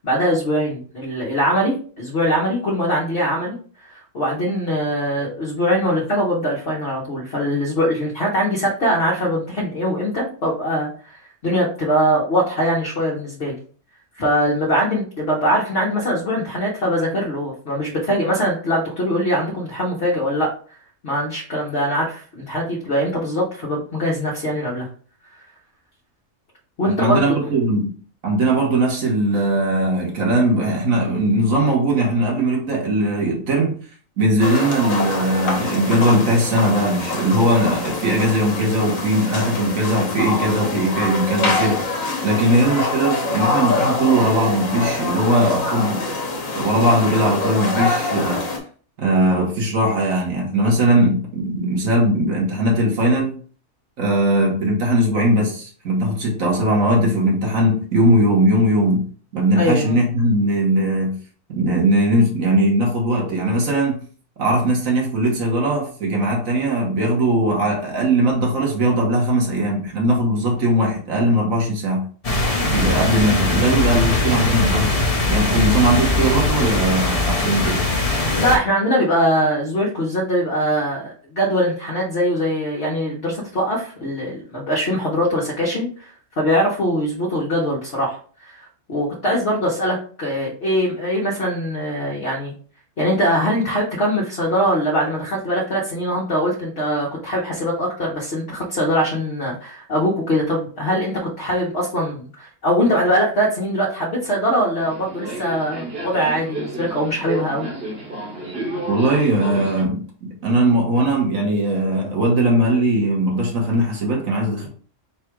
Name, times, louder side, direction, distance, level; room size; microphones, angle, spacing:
voice 1, 0.0-3.6 3.8-13.6 14.2-20.5 21.0-24.9 26.8-27.5 59.6-60.0 73.0-73.1 78.3-86.1 86.4-88.2 88.5-92.5 93.0-107.7, equal, 55° left, 1.3 m, -22 dB
voice 2, 27.0-27.9 28.2-33.8 34.2-46.2 46.5-48.6 49.0-53.3 54.0-59.1 59.3-61.2 61.5-64.0 64.4-72.1 72.7-74.9 75.3-77.8 108.9-114.7, right 1 dB, 85° right, 1.6 m, -19 dB
sound 1, 34.4-48.6, left 3 dB, 85° left, 1.4 m, -25 dB
sound 2, 72.2-78.6, left 2 dB, 30° left, 0.9 m, -20 dB
Subway metro underground, 104.8-109.8, right 1 dB, 50° right, 1.5 m, -31 dB
4.1 x 2.4 x 4.6 m
omnidirectional pair, 1.3 m